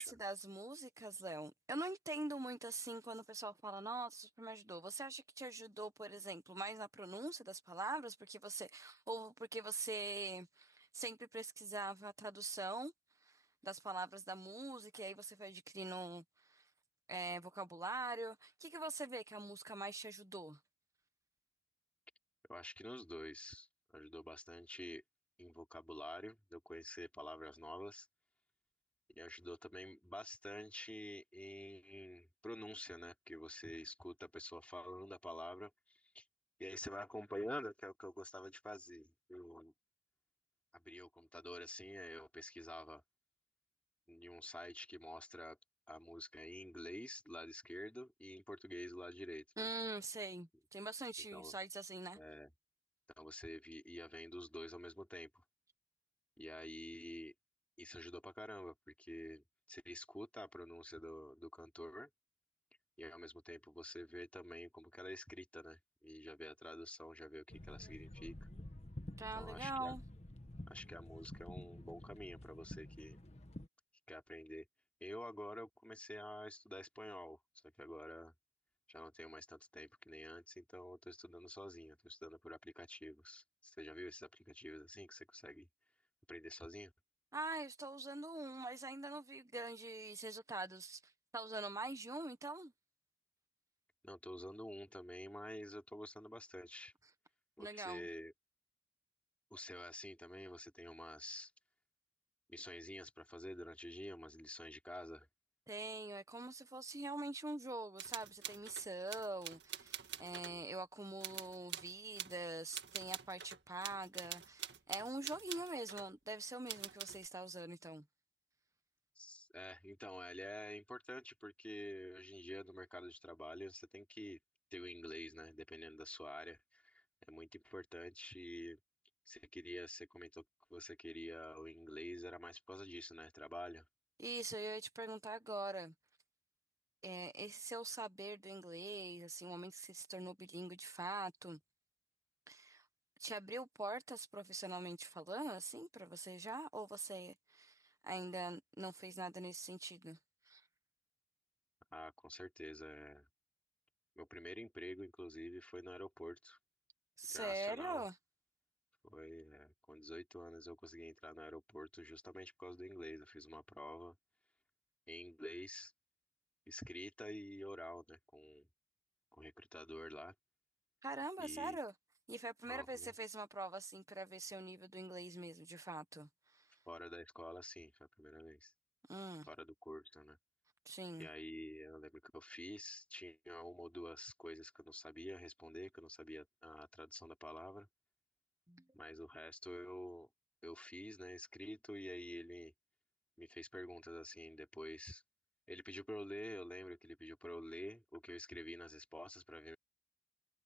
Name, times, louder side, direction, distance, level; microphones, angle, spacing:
voice 1, 0.0-12.9 13.2-16.2 16.5-16.6 17.1-20.6 49.6-52.2 69.2-70.0 87.3-91.0 91.3-92.7 97.6-98.1 105.7-118.0 134.2-135.9 137.0-141.6 142.5-142.8 143.2-150.2 150.5-150.6 157.2-158.1 171.0-171.9 172.3-176.6 179.1-179.5 180.8-181.3 188.7-188.8, right 2 dB, 15° right, 1.3 m, -45 dB
voice 2, 22.5-23.7 23.9-25.0 25.4-28.1 29.2-36.2 36.6-39.7 40.7-43.0 44.1-45.6 45.9-49.7 51.3-51.5 52.1-52.5 53.2-55.4 56.4-57.3 57.8-62.1 63.0-68.5 69.3-69.9 70.7-73.2 74.1-74.6 75.0-78.3 78.9-85.7 86.3-86.9 94.0-96.9 97.6-98.3 99.5-101.5 102.5-105.3 110.3-110.6 119.1-124.4 124.7-128.8 129.2-130.4 130.7-133.8 151.9-153.3 154.2-156.6 157.3-158.0 159.0-164.1 165.1-165.9 166.7-168.7 169.3-170.3 171.4-171.8 172.6-173.1 176.9-177.9 178.2-178.7 179.5-180.4 181.2-187.9 188.9-190.3 190.6-192.7 193.4-195.2 195.7-199.8, equal, 5° left, 4.8 m, -50 dB
sound 1, 67.5-73.7, left 1 dB, 35° left, 1.5 m, -51 dB
sound 2, 108.0-110.5 111.2-112.4 112.7-116.1 116.7-117.3, right 10 dB, 60° right, 2.2 m, -46 dB
head